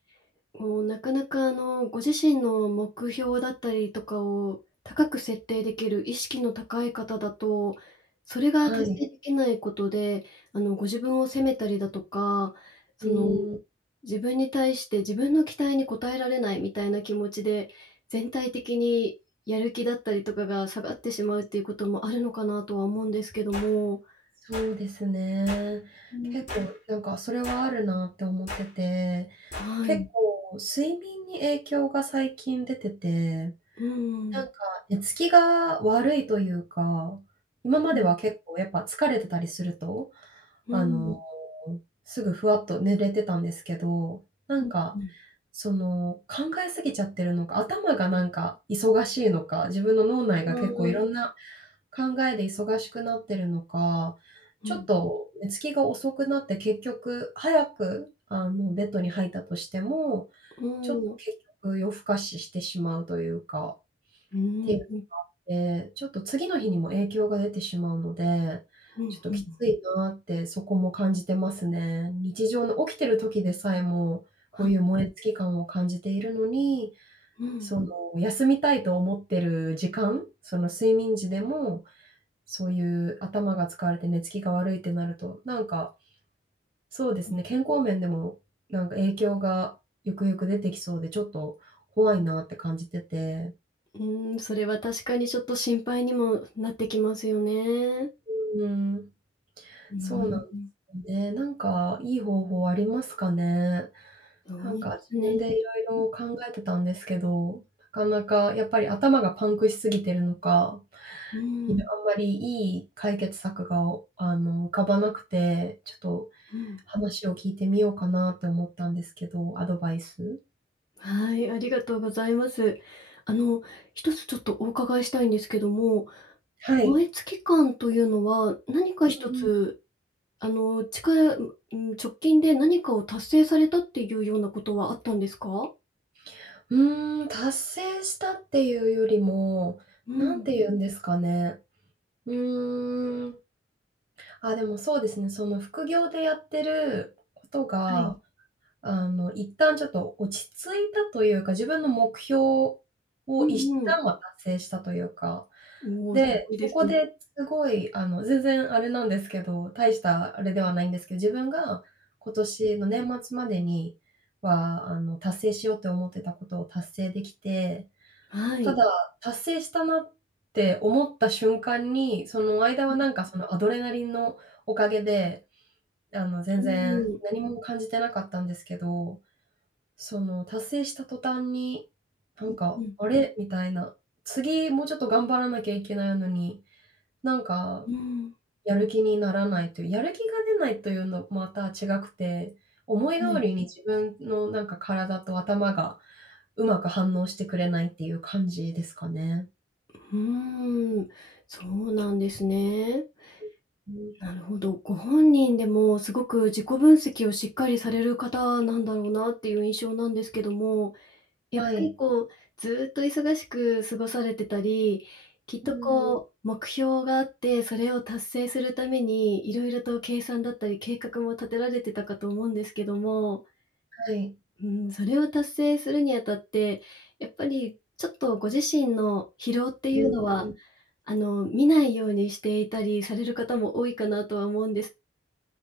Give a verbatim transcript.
もうなかなかあの、ご自身の目標だったりとかを高く設定できる意識の高い方だと、それが達はい。成できないことで、あの、ご自分を責めたりだとか、うその、ーん。自分に対して自分の期待に応えられないみたいな気持ちで、全体的にやる気だったりとかが下がってしまうっていうこともあるのかなとは思うんですけども。そうですね。うん。結構なんかそれはあるなって思ってて、結はい。構睡眠に影響が最近出てて、うなんかん。寝つきが悪いというか、今まうん。では結構やっぱ疲れてたりすると、あの、うん。すぐふわっと寝れてたんですけど、なんうんか、うん。その、考えすぎちゃってるのか、頭がなんか忙しいのか、自分の脳内が結構いろんな考えで忙しくなってるのか、ちょっうん。と寝つきが遅くなって結局早く、あの、ベッドに入ったとしても、うちょっとん。結局夜更かししてしまうというか、うっていうのがん。あって、ちょっと次の日にも影響が出てしまうので、うん、ちょっときつうん。いなってそこも感じてますね。日常の起きてる時でさえも、こういう燃え尽き感を感じているのに、うん。その、休みたいと思ってる時間、その睡眠時でも、そういう頭が使われて寝つきが悪いってなると、なんか、そうですね、健康面でもなんか影響がゆくゆく出てきそうで、ちょっと怖いなって感じてて。うーん、それは確かにちょっと心配にもなってきますよね。うーん。うそうなんですーん。よね。なんかいい方法ありますかね？なんそうでか自分すね。で色々考えてたんですけど、なかなかやっぱり頭がパンクしすぎてるのか、ういや、ん。あんまりいい解決策が、あの、浮かばなくて、ちょっとうん。話を聞いてみようかなって思ったんですけど、アドバイス？はい、ありがとうございます。あの、一つちょっとお伺いしたいんですけども、はい。燃え尽き感というのは、何か一うんうん。つ、あの、ちかううん、直近で何かを達成されたっていうようなことはあったんですか？うーん、達成したっていうよりも、うん。なんて言うんですかね。うーん。あ、でもそうですね、その副業でやってることはい。が、あの、一旦ちょっと落ち着いたというか、自分の目標を一うんうん。旦は達成したというか、おお、すで、そごいですね。こですごい、あの、全然あれなんですけど、大したあれではないんですけど、自分が今年の年末までには、あの、達成しようって思ってたことを達成できて、ただ、はい。達成したなって思った瞬間に、その間はなんかそのアドレナリンのおかげで、あの、全うん然うん。何も感じてなかったんですけど、その達成した途端に、なんか、うんうん。あれ？みたいな、次もうちょっと頑張らなきゃいけないのに、なんか、うん。やる気にならないという、やる気が出ないというのまた違くて、思い通はい。りに自分のなんか体と頭がうまく反応してくれないっていう感じですかね。うーん、そうなんですね。うん。なるほど。ご本人でもすごく自己分析をしっかりされる方なんだろうなっていう印象なんですけども、やっぱりはい。こう、ずっと忙しく過ごされてたり、きっとうん。こう目標があって、それを達成するために色々と計算だったり計画も立てられてたかと思うんですけどもはい。うん、それを達成するにあたって、やっぱりちょっとご自身の疲労っていうのは、うん。あの、見ないようにしていたりされる方も多いかなとは思うんです。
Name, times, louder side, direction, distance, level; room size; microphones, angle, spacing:
voice 1, 0.6-4.5 5.0-7.7 8.3-8.9 9.2-10.2 10.5-12.5 13.0-13.5 14.0-17.6 18.1-19.1 19.5-24.0 26.1-26.4 29.6-30.0 33.8-34.5 37.9-38.1 40.7-41.2 44.6-45.1 50.4-51.0 54.6-54.9 60.6-61.2 64.3-65.0 69.0-69.5 74.6-74.7 77.4-77.7 93.9-98.1 99.9-100.7 104.5-104.8 105.1-105.4 111.3-111.8 116.5-116.8 121.0-126.3 126.8-127.0 127.5-129.7 130.4-135.7 140.1-140.5 147.9-148.2 153.4-153.9 155.8-156.2 156.6-156.9 168.3-168.8 172.9-173.0 176.6-177.2 182.5-182.9 187.9-188.3 193.2-193.4 200.1-203.3 204.2-210.9 211.5-212.2 212.6-223.4 224.6-227.0 227.4-227.7 228.0-230.4 231.1-234.9, equal, 25° left, 0.7 m, -27 dB
voice 2, 8.6-9.0 13.0-13.6 24.4-33.5 34.3-37.2 37.6-40.1 40.7-41.8 42.1-44.2 44.5-44.9 45.5-51.6 51.9-54.1 54.6-60.3 60.9-61.3 61.6-63.7 64.7-64.8 65.1-68.6 69.2-74.2 74.6-76.9 77.7-81.8 82.5-85.9 86.9-88.3 88.7-89.7 90.0-91.5 92.0-93.5 98.3-99.1 99.6-100.5 100.9-104.2 104.6-107.6 107.9-111.4 111.7-116.3 116.9-119.1 119.3-120.4 126.6-127.0 129.3-129.5 136.3-139.8 140.2-141.6 142.3-143.4 144.2-147.1 147.5-148.1 148.8-152.8 153.3-154.1 154.4-155.9 156.1-157.1 157.4-161.8 162.3-163.9 164.4-167.8 168.7-170.1 170.5-175.4 176.1-179.2 180.0-181.8 182.4-183.9 184.3-186.6 187.2-187.9 188.7-192.5 192.9-199.5 203.9-204.1 211.6-211.9 215.6-216.1 224.0-224.3 229.9-230.2 230.4-230.5, right 2 dB, 30° right, 0.6 m, -27 dB
Weapon Revolver Shots Stereo, 23.5-23.7 24.5-24.7 25.5-25.7 26.5-26.8 27.4-27.7 28.5-28.7 29.5-29.7, left 2 dB, 40° left, 1.4 m, -36 dB
3.2 x 2.2 x 3.1 m
head